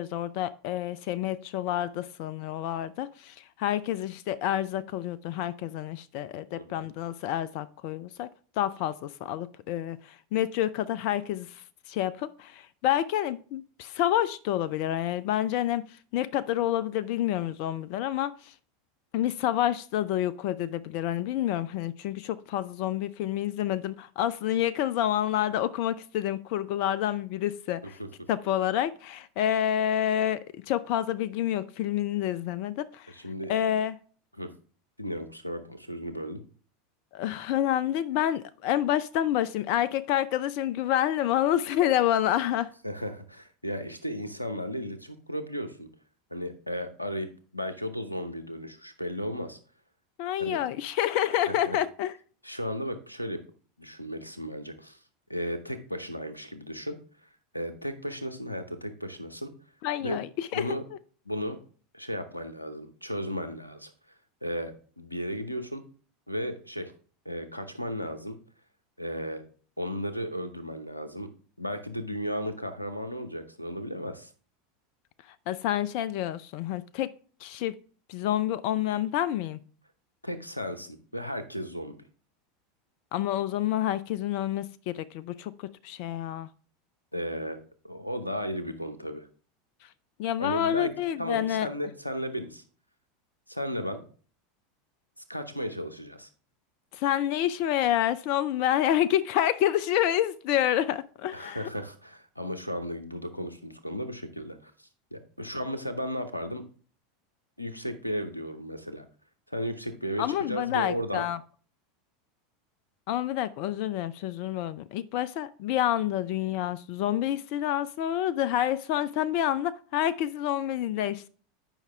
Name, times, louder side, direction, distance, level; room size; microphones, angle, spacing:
voice 1, 0.0-8.3 8.6-11.6 11.9-15.8 16.1-18.5 19.1-28.0 28.3-33.1 33.5-34.0 37.1-42.7 50.2-52.1 59.8-60.8 75.5-77.1 77.4-77.8 78.1-79.6 83.1-86.5 90.2-91.7 96.9-101.6 110.2-111.4 113.1-121.3, left 12 dB, 50° left, 0.4 m, -28 dB
voice 2, 33.1-33.5 34.4-34.5 35.0-36.4 42.8-45.9 46.3-47.3 47.5-49.6 50.4-50.6 51.5-51.8 52.4-53.4 53.8-55.0 55.3-57.0 57.5-59.5 60.0-60.2 60.5-60.8 61.3-61.6 61.9-63.9 64.4-65.8 66.3-66.9 67.2-68.4 69.0-69.4 69.8-71.3 71.6-74.3 80.2-82.0 87.1-89.2 90.4-90.9 91.2-92.6 93.5-94.1 95.3-96.3 101.3-104.7 105.1-106.6 107.6-109.0 109.5-111.2, equal, 90° left, 0.8 m, -35 dB
9.0 x 5.3 x 3.5 m
figure-of-eight pair, 80°, 0 cm